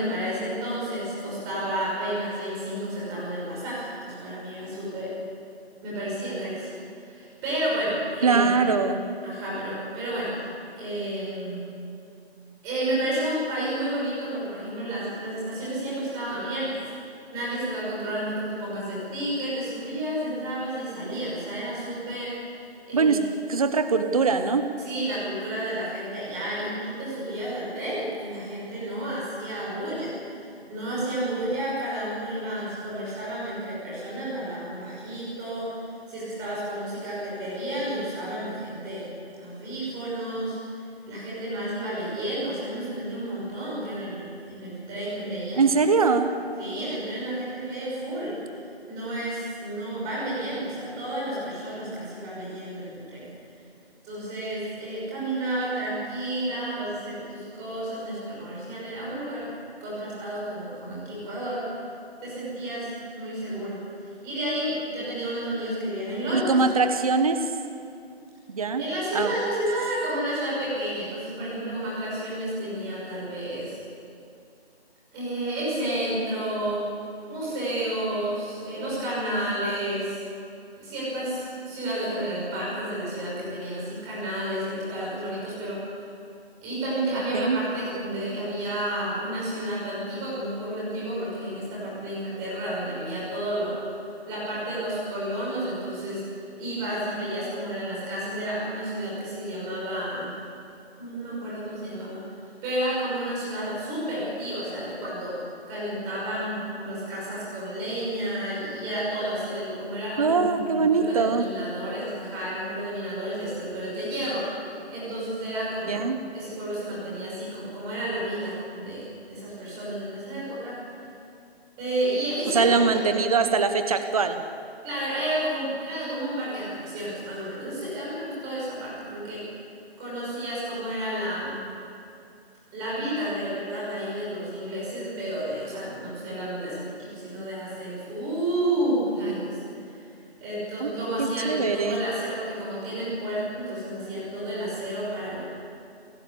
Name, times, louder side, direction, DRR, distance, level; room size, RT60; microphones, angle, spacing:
voice 1, 0.0-5.1 5.8-6.7 7.0-8.5 9.2-10.3 10.8-11.6 12.6-16.9 17.3-22.3 22.9-23.2 24.8-35.8 36.1-39.1 39.4-40.6 41.1-45.6 46.6-48.4 48.9-53.3 54.0-59.5 59.8-61.7 62.2-63.8 64.2-66.6 68.8-73.8 75.1-76.9 77.3-80.2 80.8-85.8 86.6-93.8 94.3-96.2 96.6-100.3 101.0-102.2 102.6-105.4 105.7-114.5 114.9-116.0 116.3-120.8 121.8-122.8 124.8-129.4 130.0-131.6 132.7-139.6 139.8-140.0 140.4-145.4, right 1 dB, 10° right, -7 dB, 6.2 m, -31 dB
voice 2, 8.2-9.1 22.9-23.2 23.5-24.7 45.6-46.3 66.3-67.4 68.5-68.8 69.1-69.3 87.3-87.6 110.2-111.5 115.9-116.2 122.5-124.4 140.8-140.9 141.2-142.0, right 4 dB, 35° right, 8 dB, 1.1 m, -22 dB
29.0 x 15.5 x 8.6 m, 2.5 s
figure-of-eight pair, 170°, 32 cm